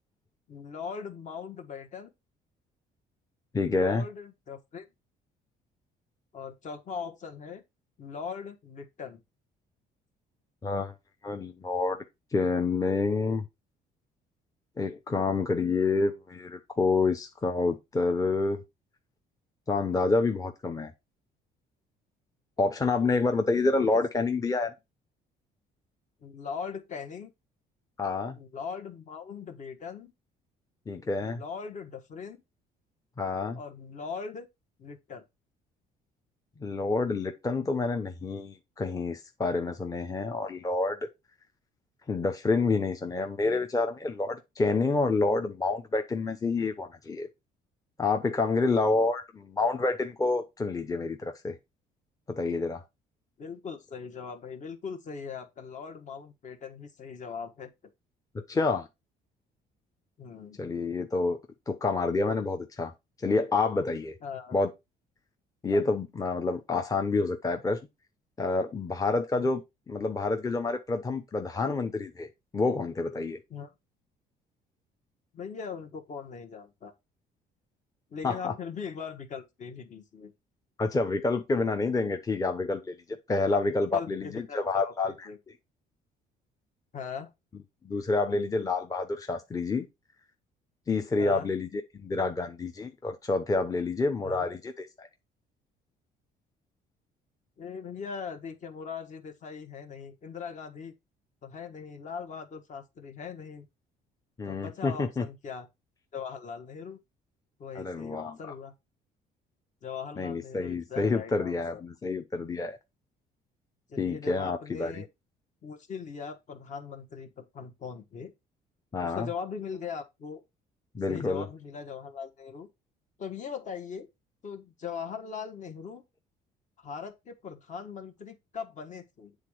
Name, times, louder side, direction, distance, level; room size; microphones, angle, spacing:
voice 1, 0.5-2.1 3.6-4.9 6.3-7.6 8.0-9.2 26.2-27.3 28.4-30.1 31.2-32.4 33.5-34.5 34.8-35.2 53.4-57.7 60.2-60.6 64.2-64.6 65.7-65.8 69.3-69.5 73.5-73.7 75.3-76.9 78.1-80.3 83.5-83.6 83.9-85.4 86.9-87.3 91.2-91.5 94.2-94.5 97.6-100.9 101.4-103.7 104.4-105.7 106.1-107.0 107.6-108.7 109.8-111.8 113.9-115.1 115.6-118.3 119.0-120.4 121.1-122.7 123.2-124.1 124.4-126.0 126.8-129.3, left 6 dB, 45° left, 1.4 m, -40 dB
voice 2, 3.5-4.0 10.6-10.9 11.2-12.0 12.3-13.4 14.8-18.6 19.7-20.9 22.6-24.7 28.0-28.4 30.9-31.4 33.2-33.6 36.6-41.0 42.1-47.3 48.0-51.6 52.3-52.8 58.5-58.9 60.6-61.4 61.7-62.9 63.2-64.1 64.5-64.7 65.6-67.8 68.4-72.3 72.5-73.4 78.2-78.5 80.8-82.9 83.3-85.3 87.8-89.9 90.9-95.1 104.4-105.2 107.7-108.4 110.2-112.8 114.0-115.0 118.9-119.3 120.9-121.5, left 3 dB, 20° left, 0.8 m, -28 dB
8.2 x 3.9 x 4.7 m
cardioid pair, 110°, 17 cm